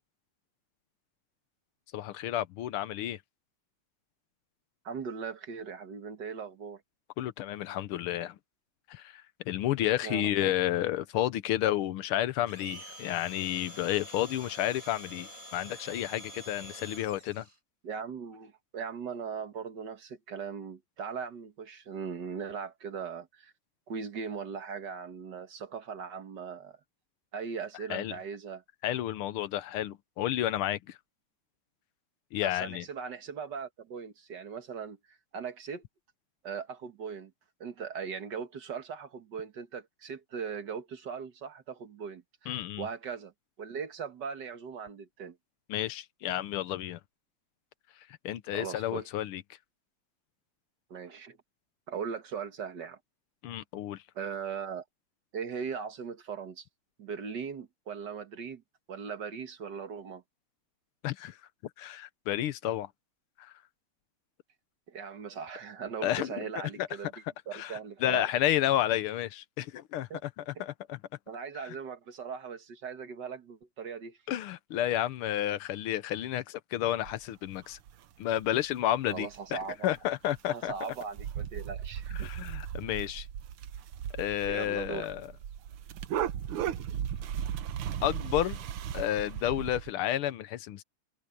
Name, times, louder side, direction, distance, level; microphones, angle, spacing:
voice 1, 1.9-3.2 7.2-8.4 8.9-17.4 27.9-28.2 28.8-31.0 32.3-32.8 42.5-42.9 45.7-47.0 48.2-49.4 53.4-54.0 61.0-61.4 61.8-62.9 63.4-63.5 66.0-66.4 66.8-66.9 67.5-71.0 74.3-77.8 78.2-80.7 82.2-83.3 84.2-85.3 88.0-88.6 88.9-90.8, left 12 dB, 85° left, 1.7 m, -31 dB
voice 2, 4.8-6.8 10.0-10.5 17.8-23.5 23.9-26.8 27.3-28.6 32.4-35.8 36.4-37.3 37.6-43.3 43.6-45.4 48.5-49.1 50.9-51.4 51.9-53.0 54.2-54.8 55.3-56.7 57.0-58.6 58.9-60.2 64.9-67.1 67.5-68.3 70.1-70.2 71.3-74.2 79.1-79.8 80.5-82.3 84.5-85.1, right 6 dB, 55° right, 2.0 m, -39 dB
Domestic sounds home sounds, 12.5-17.6, equal, 40° right, 8.6 m, -47 dB
sound 1, 77.0-77.1 77.7-78.0 78.4-78.5 78.9-79.0 79.2-79.6 79.9-80.0 80.3-80.4 80.7-89.9, right 9 dB, 90° right, 1.8 m, -36 dB
omnidirectional pair, 2.3 m